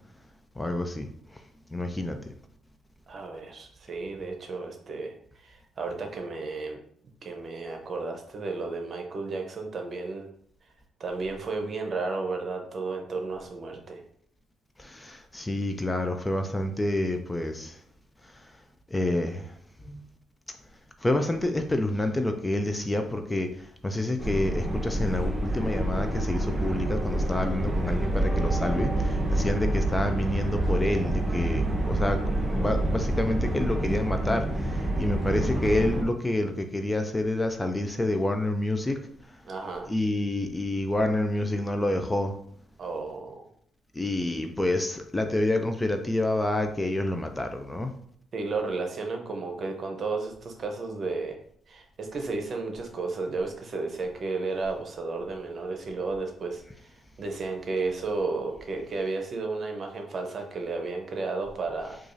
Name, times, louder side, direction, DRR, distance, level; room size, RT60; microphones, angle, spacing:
voice 1, 0.6-1.1 1.7-2.3 14.8-17.8 18.9-19.5 19.9-20.0 21.0-32.2 32.5-39.0 39.9-42.3 43.9-47.9, left 1 dB, 15° left, 6 dB, 0.4 m, -28 dB
voice 2, 3.1-5.1 5.4-6.8 7.2-10.3 11.0-14.0 39.5-39.9 42.8-43.5 48.3-51.4 51.7-62.0, right 3 dB, 50° right, 3 dB, 0.7 m, -33 dB
sound 1, 24.2-36.0, right 1 dB, 20° right, 1.0 m, -27 dB
4.6 x 2.4 x 2.6 m, 0.64 s
cardioid pair, 90°, 0 cm